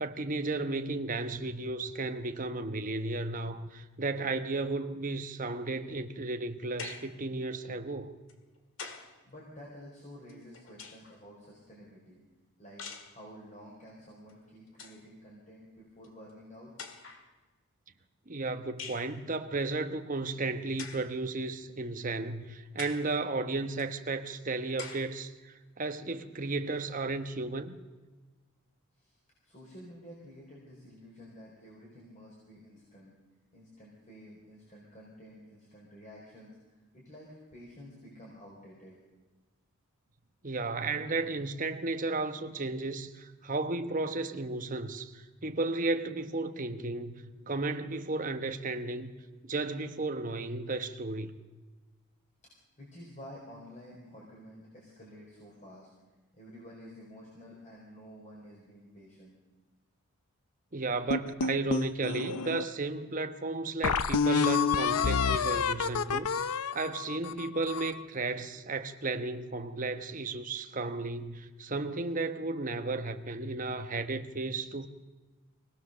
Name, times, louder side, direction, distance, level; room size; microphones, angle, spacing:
voice 1, 0.0-8.2 18.3-27.7 40.4-49.1 49.4-51.4 60.7-66.3 66.7-74.9, right 3 dB, 35° right, 1.0 m, -34 dB
sound 1, 6.8-7.2 8.3-9.2 10.3-11.2 12.8-13.2 14.3-14.4 14.7-15.1 16.0-16.1 16.8-17.3 18.8-19.1 20.8-21.1 21.8-21.9 22.8-23.1 23.8-23.9 24.8-25.1, left 5 dB, 60° left, 2.0 m, -44 dB
voice 2, 9.2-12.2 12.6-16.8 28.9-29.2 29.4-33.1 33.5-39.0 52.4-55.9 56.3-59.4, equal, 30° left, 4.6 m, -51 dB
sound 2, 61.1-62.7 63.2-63.3 63.8-68.0, left 5 dB, 85° left, 0.7 m, -29 dB
24.5 x 18.5 x 6.8 m
head